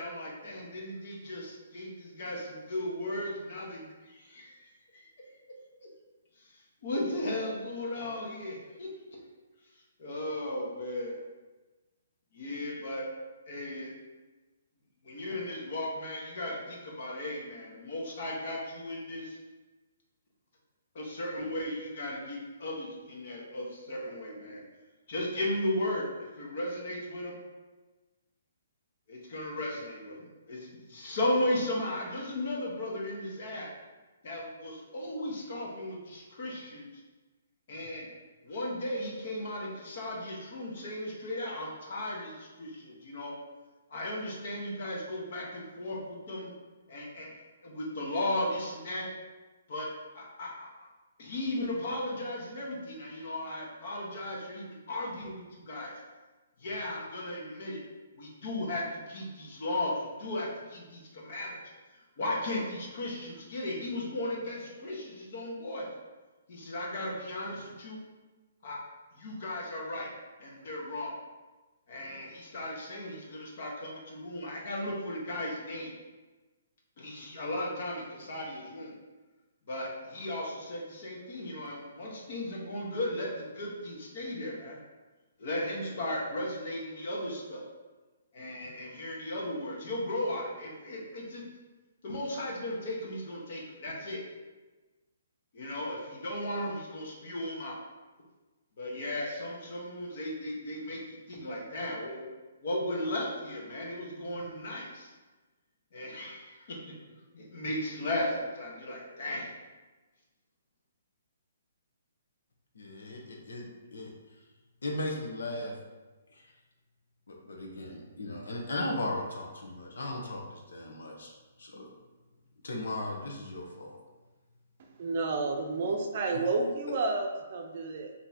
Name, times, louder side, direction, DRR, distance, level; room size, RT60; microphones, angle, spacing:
voice 1, 0.0-4.7 4.9-5.1 5.8-5.9 6.4-6.6 6.8-8.9 10.0-11.2 12.3-13.0 13.5-13.9 15.0-19.4 20.9-24.6 25.1-26.0 26.4-27.4 29.1-33.7 34.2-36.9 37.7-38.1 38.4-43.3 43.9-46.5 46.9-49.1 49.7-49.9 50.1-50.7 51.2-55.9 56.6-57.8 58.2-61.6 62.2-65.9 66.5-68.0 68.6-68.8 69.1-70.1 70.4-71.1 71.9-75.9 77.0-78.9 79.7-84.8 85.4-87.6 88.3-91.5 92.0-94.2 95.5-97.8 98.8-102.3 102.6-105.1 105.9-106.8 107.3-109.5, left 1 dB, 50° left, -3 dB, 1.1 m, -36 dB
voice 2, 112.7-114.1 114.8-115.8 116.3-116.5 117.3-121.3 121.6-121.9 122.6-124.0 125.8-125.9, left 1 dB, 85° left, 0 dB, 0.8 m, -37 dB
voice 3, 125.0-128.1, right 3 dB, 45° right, 2 dB, 0.5 m, -30 dB
5.2 x 2.8 x 2.8 m, 1.2 s
hypercardioid pair, 165°, 0 cm